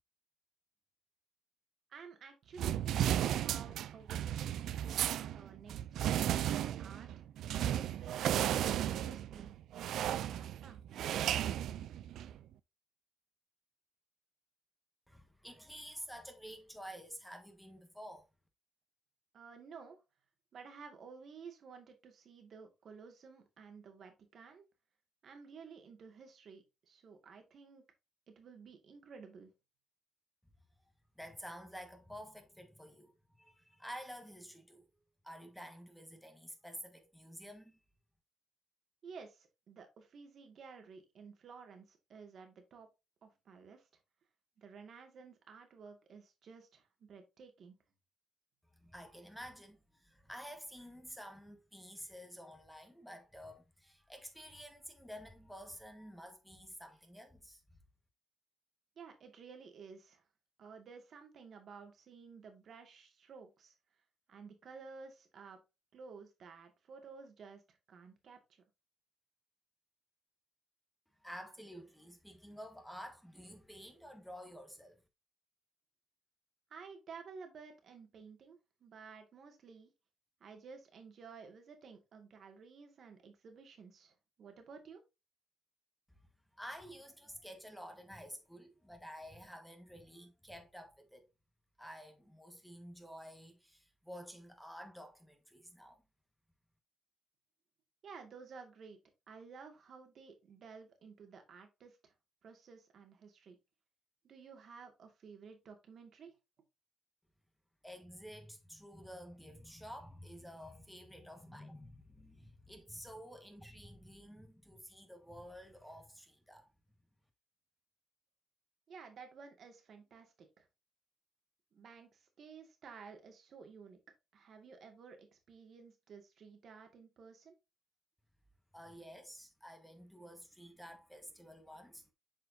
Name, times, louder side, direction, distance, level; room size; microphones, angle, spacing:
voice 1, 1.9-9.5 10.3-10.8 19.3-20.0 20.5-24.7 25.2-27.8 28.3-29.5 39.0-42.9 43.2-43.9 44.6-47.8 59.0-60.3 60.6-63.8 64.3-65.6 65.9-68.6 76.7-79.9 80.4-85.0 98.0-99.0 99.3-102.1 102.4-103.6 104.2-106.3 118.9-120.7 121.7-124.0 124.3-127.6, right 5 dB, 60° right, 2.0 m, -54 dB
sound 1, 2.6-12.4, right 11 dB, 75° right, 0.4 m, -34 dB
voice 2, 15.1-18.3 31.2-34.9 35.2-37.8 48.7-57.6 71.2-75.0 86.5-91.3 91.8-96.0 107.8-116.7 128.7-132.1, equal, ahead, 1.5 m, -51 dB
7.8 x 4.9 x 2.7 m
cardioid pair, 90°, 0 cm